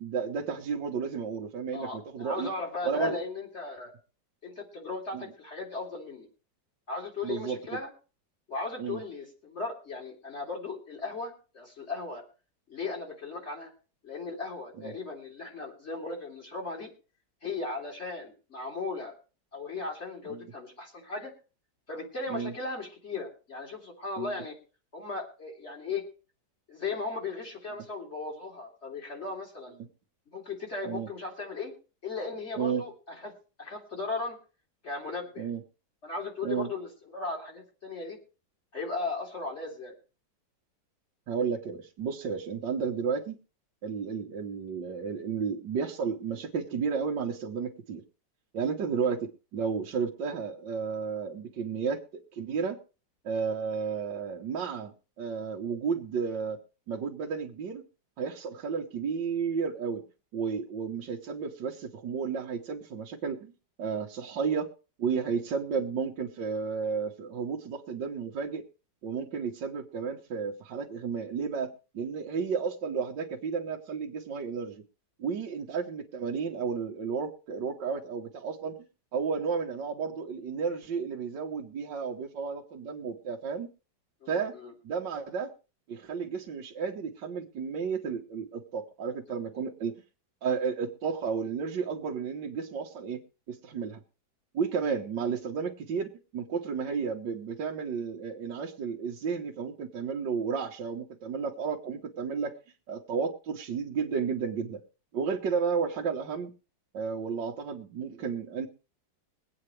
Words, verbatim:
ده ده تحذير برضه لازم اقوله، فاهم؟ انك اه بتاخد انا عاوز رايي اعرف بقى وانا ده، برضه. لان انت انت التجربه بتاعتك في الحاجات دي افضل مني. عاوزك تقول لي ايه بالظبط كده. مشاكلها، وعاوزك تقول مم. لي استمرار. يعني انا برضو القهوه، اصل القهوه ليه انا بكلمك عنها؟ لان القهوه مم. تقريبا اللي احنا زي ما بقول لك بنشربها دي، هي علشان معموله، او هي عشان مم. جودتها مش احسن حاجه، فبالتالي مم. مشاكلها مش كتيره. يعني شوف سبحان الله، مم. يعني هم يعني ايه، زي ما هم بيغشوا فيها مثلا وبيبوظوها فبيخلوها مثلا ممكن تتعب، ممكن مم. مش عارف تعمل ايه، الا ان هي مم. برضو اخف اخف ضررا كمنبه. مم. فانا عاوزك تقول لي برضو مم. الاستمرار على الحاجات التانيه دي هيبقى اثره عليا ازاي؟ هقول لك يا باشا، بص يا باشا، انت عندك دلوقتي ال ال ال ال ال بيحصل مشاكل كبيره قوي مع الاستخدام الكتير. يعني انت دلوقتي لو شربتها آه، بكميات كبيره آه، مع آه، وجود آه، مجهود بدني كبير، هيحصل خلل كبير قوي، و- ومش هيتسبب في بس في خمول، لا هيتسبب في مشاكل آه، صحيه، وهيتسبب ممكن في في هبوط في ضغط الدم مفاجئ، وممكن يتسبب كمان في في حالات اغماء. ليه بقى؟ لان هي اصلا لوحدها كفيله انها تخلي الجسم هاي انرجي. وانت عارف ان التمارين او الورك الورك اوت او بتاع اصلا هو نوع من انواع برضو الانرجي اللي بيزود بيها او بيرفع بيها ضغط الدم وبتاع، فاهم؟ م- م- فده مع ده بيخلي الجسم مش قادر يتحمل كميه ال- ال- الطاقه. عارف انت لما يكون ال- آه، الطاقه او الانرجي اكبر من ان الجسم اصلا ايه يستحملها. وكمان مع الاستخدام الكتير من كتر ما هي ب- بتعمل انعاش للذهني، فممكن تعمل له رعشه، وممكن تعمل لك ارق، وممكن تعمل لك آه، توتر شديد جدا جدا جدا. وغير كده بقى، والحاجه الاهم آه، واللي اعتقد ممكن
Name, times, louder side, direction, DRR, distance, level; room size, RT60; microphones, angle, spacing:
voice 1, 0.0-2.5 2.8-3.2 5.1-5.2 7.2-7.8 8.8-9.0 14.8-14.9 20.3-20.4 22.3-22.5 24.2-24.3 30.8-31.1 32.6-32.8 35.4-35.6 36.4-36.7 41.3-43.4 43.8-48.0 48.5-52.8 53.3-56.6 56.9-57.8 58.2-60.0 60.3-63.5 63.8-64.7 65.0-68.7 69.0-74.8 75.2-78.8 79.1-83.7 84.3-84.6 84.8-85.5 85.9-90.0 90.4-93.2 93.5-94.0 94.5-102.6 102.9-104.8 105.1-106.5 106.9-108.7, right 6 dB, 75° right, 0 dB, 1.8 m, -32 dB
voice 2, 1.7-3.9 4.4-6.3 6.9-7.9 8.5-12.2 12.7-13.7 14.0-16.9 17.4-19.1 19.5-21.3 21.9-24.6 24.9-26.0 26.7-29.7 30.3-31.7 32.0-33.3 33.6-34.4 34.8-35.5 36.0-38.2 38.7-39.9 49.0-49.1 84.2-84.7 89.3-89.4, left 3 dB, 35° left, 0 dB, 3.3 m, -37 dB
22.5 x 8.7 x 3.2 m, 0.35 s
omnidirectional pair, 2.0 m